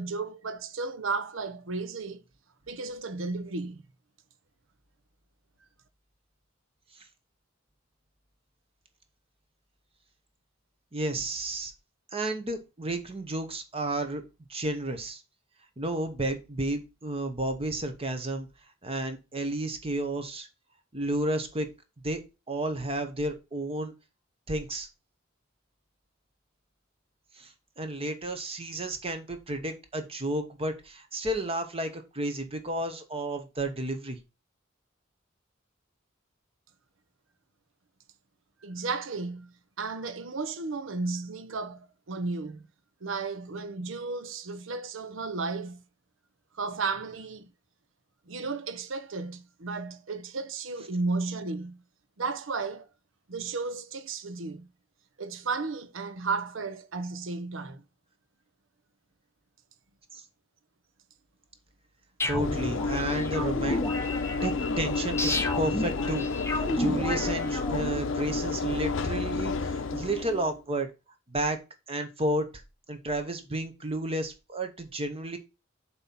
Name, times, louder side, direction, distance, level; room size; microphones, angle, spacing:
voice 1, 0.0-2.2 2.7-3.8 38.6-39.5 39.8-42.7 43.0-45.8 46.5-47.5 48.3-51.8 52.2-52.9 53.3-54.7 55.2-57.8, right 4 dB, 85° right, 0.8 m, -34 dB
voice 2, 10.9-11.7 12.1-14.2 14.5-15.2 15.8-18.5 18.8-20.5 20.9-21.7 22.0-22.2 22.5-23.9 24.5-24.9 27.4-34.2 60.1-60.2 62.3-63.8 64.4-66.3 66.5-70.9 71.3-71.6 71.9-72.6 72.9-75.4, right 1 dB, 30° right, 1.0 m, -32 dB
sound 1, 62.2-68.0, left 2 dB, 15° left, 0.6 m, -32 dB
Train / Engine / Alarm, 62.3-70.6, left 3 dB, 80° left, 0.6 m, -30 dB
7.9 x 2.9 x 5.4 m
head